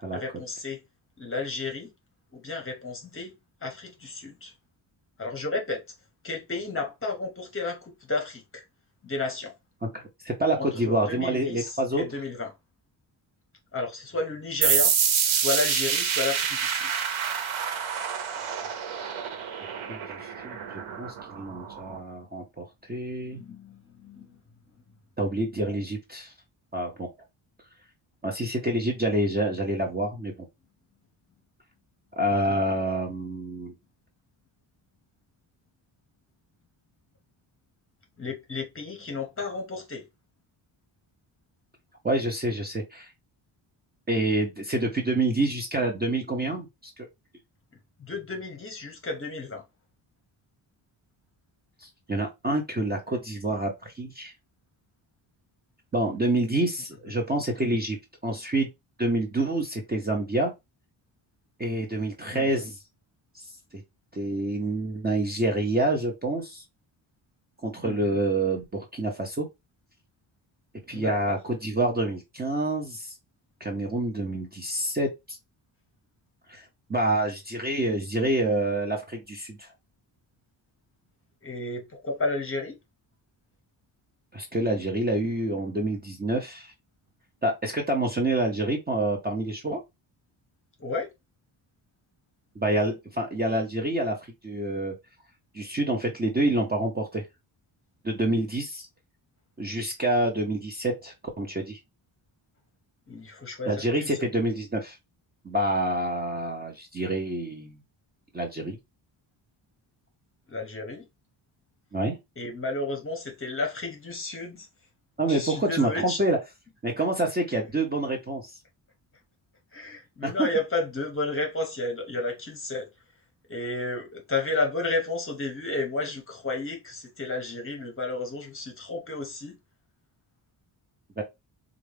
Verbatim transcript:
Réponse C, l'Algérie. Ou bien réponse D, Afrique du Sud. Alors je répète, quel pays n'a pas remporté la Coupe d'Afrique des Nations? Okay. C'est pas la Côte d'Ivoire, dis-moi les, les trois autres. deux mille vingt. Alors c'est soit le Nigeria, soit l'Algérie, soit l'Afrique du Sud. Je pense qu'ils l'ont déjà remporté. T'as oublié de dire l'Égypte. Ah bon. Ah, si c'était l'Égypte, j'allais j'allais la voir, mais bon. Euh... Les, les pays qui n'ont pas remporté. Ouais, je sais, je sais. Et c'est depuis deux mille dix jusqu'à deux mille combien? Parce que... De deux mille dix jusqu'à deux mille vingt. Il y en a un que la Côte d'Ivoire a pris. Bon, deux mille dix, je pense, c'était l'Égypte. Ensuite, deux mille douze, c'était Zambia. Et deux mille treize, c'était Nigeria, je pense, contre le Burkina Faso. Et puis il y a Côte d'Ivoire deux mille quinze, Cameroun deux mille dix-sept. Bah, je dirais, je dirais euh, l'Afrique du Sud. Et pourquoi pas l'Algérie? Parce que l'Algérie l'a eu en deux mille dix-neuf. Est-ce que tu as mentionné l'Algérie parmi les choix? Ouais. Bah, il y a, enfin, il y a l'Algérie, il y a l'Afrique du, euh, du Sud. En fait, les deux, ils ne l'ont pas remporté. De deux mille dix jusqu'à deux mille dix-sept, comme tu as dit. Il faut choisir. L'Algérie, c'était deux mille dix-neuf. Bah, je dirais l'Algérie. L'Algérie? Oui. Et malheureusement, c'était l'Afrique du Sud. Non, mais pourquoi tu m'as trompé là? Mais comment ça se fait qu'il y a deux bonnes réponses? Mais non, il n'y a pas de deux bonnes réponses, il n'y en a qu'une seule. Et tu avais la bonne réponse au début, et moi je croyais que c'était l'Algérie, mais malheureusement je me suis trompé aussi. Bah,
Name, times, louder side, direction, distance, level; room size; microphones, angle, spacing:
voice 1, 0.1-0.8 1.2-1.9 2.3-3.3 3.6-4.5 5.2-5.8 6.2-8.6 9.0-9.5 10.6-12.5 13.7-14.9 15.3-16.9 23.3-24.4 32.5-32.6 38.2-40.0 48.0-49.6 62.3-62.5 67.8-68.2 70.9-71.4 81.4-82.8 90.8-91.1 103.1-104.3 110.5-111.0 112.4-114.7 115.3-116.2 119.7-122.9 123.5-129.6, left 3 dB, 25° left, 1.1 m, -32 dB
voice 2, 9.8-12.0 19.9-23.4 25.2-26.3 26.7-27.1 28.2-30.3 32.2-33.7 42.0-43.1 44.1-46.7 47.0-47.1 51.8-54.3 55.9-58.0 58.2-58.7 59.0-60.5 61.6-62.8 64.1-66.6 67.6-69.5 70.9-73.1 73.6-75.4 76.5-79.7 84.3-86.7 87.4-89.8 92.6-94.9 95.5-97.2 98.0-98.9 99.6-101.8 103.7-105.0 105.4-107.8 108.3-108.8 111.9-112.2 115.2-116.4 116.8-118.5 120.2-120.5 131.2-131.3, right 1 dB, 20° right, 0.7 m, -27 dB
sound 1, 14.6-22.0, right 7 dB, 90° right, 0.8 m, -27 dB
4.4 x 2.5 x 3.3 m
wide cardioid pair, 165°, 47 cm